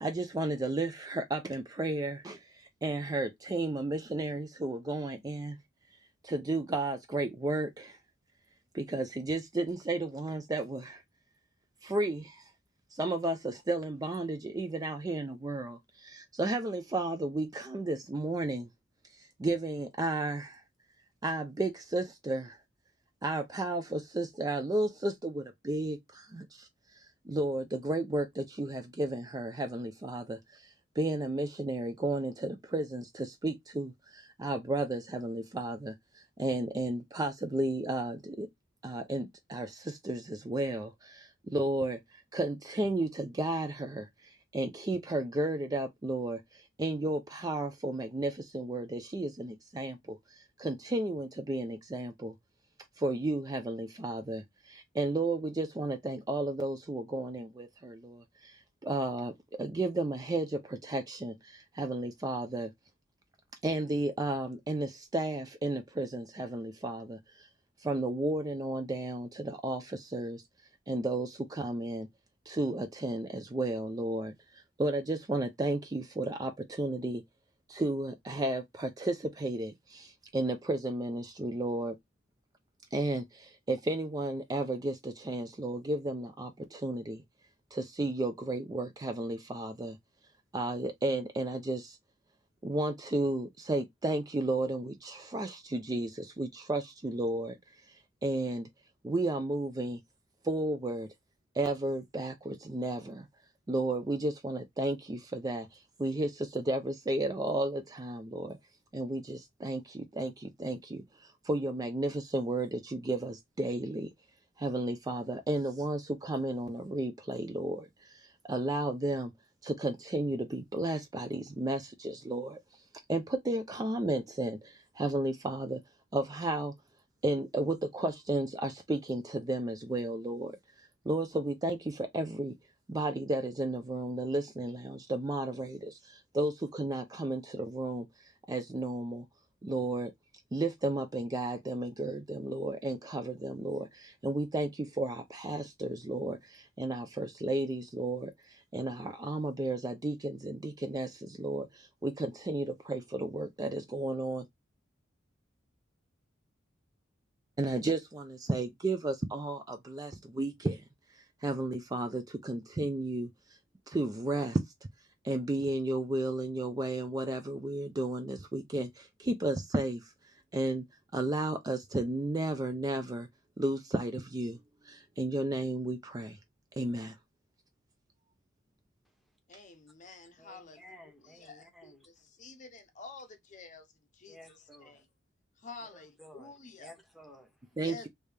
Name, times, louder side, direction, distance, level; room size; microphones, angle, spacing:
voice 1, 0.0-5.6 6.2-8.0 8.7-11.0 11.8-12.5 12.9-18.7 19.1-20.6 21.2-22.6 23.2-38.5 38.8-52.3 53.0-62.7 63.6-67.5 67.8-70.4 70.9-72.1 72.5-77.2 77.7-82.0 82.9-87.2 87.7-90.0 90.5-92.0 92.6-97.6 97.9-98.7 99.0-100.0 100.4-101.1 101.5-103.3 103.7-108.6 108.9-114.1 114.6-119.3 119.6-122.6 123.1-125.8 126.1-126.7 127.2-132.5 132.9-139.3 139.6-140.1 140.5-154.5 157.6-160.8 161.1-163.3 163.9-164.6 165.2-170.1 170.5-170.8 171.1-173.3 173.6-174.6 174.8-176.4 176.7-177.2 187.8-188.0, right 2 dB, 20° right, 0.3 m, -33 dB
voice 2, 179.5-180.8 181.2-183.9 184.1-185.1 185.6-186.9 187.8-188.1, left 3 dB, 40° left, 0.6 m, -49 dB
voice 3, 180.4-182.1 184.3-185.0 185.9-187.8, equal, ahead, 0.9 m, -55 dB
3.3 x 2.7 x 3.2 m
head